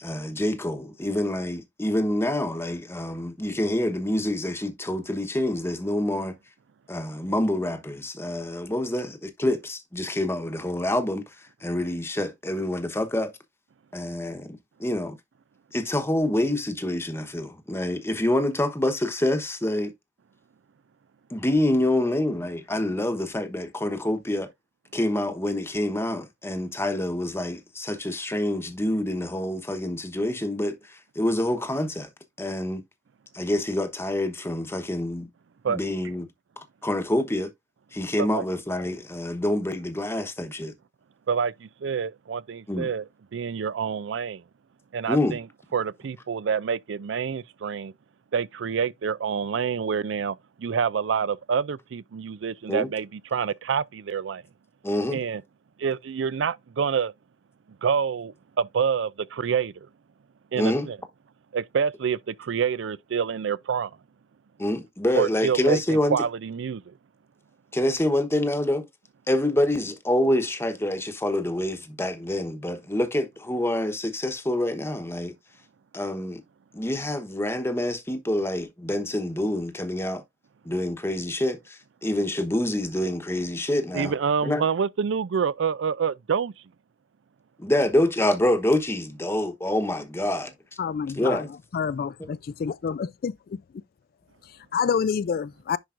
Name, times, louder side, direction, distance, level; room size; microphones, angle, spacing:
voice 1, 0.0-6.3 6.9-11.2 11.6-13.3 13.9-15.2 15.7-19.9 21.3-24.5 24.9-32.1 32.4-32.8 33.3-35.3 35.7-36.3 36.8-37.5 37.9-40.7 42.7-42.9 45.1-45.4 52.7-52.9 54.8-55.2 60.6-60.9 64.6-66.2 67.7-68.9 69.3-75.3 75.9-76.4 76.7-80.2 80.6-84.1 84.4-84.6 87.6-90.5 91.1-91.5, left 1 dB, 15° left, 1.0 m, -26 dB
voice 2, 41.3-43.1 43.3-44.4 44.9-45.4 45.7-47.9 48.3-54.4 55.1-55.4 55.8-57.1 57.8-59.9 60.5-61.0 61.5-64.0 65.2-66.9 83.9-86.5, right 6 dB, 85° right, 0.4 m, -27 dB
voice 3, 90.8-91.4 91.7-93.3 94.7-95.8, left 6 dB, 55° left, 0.3 m, -27 dB
10.5 x 4.6 x 2.5 m
head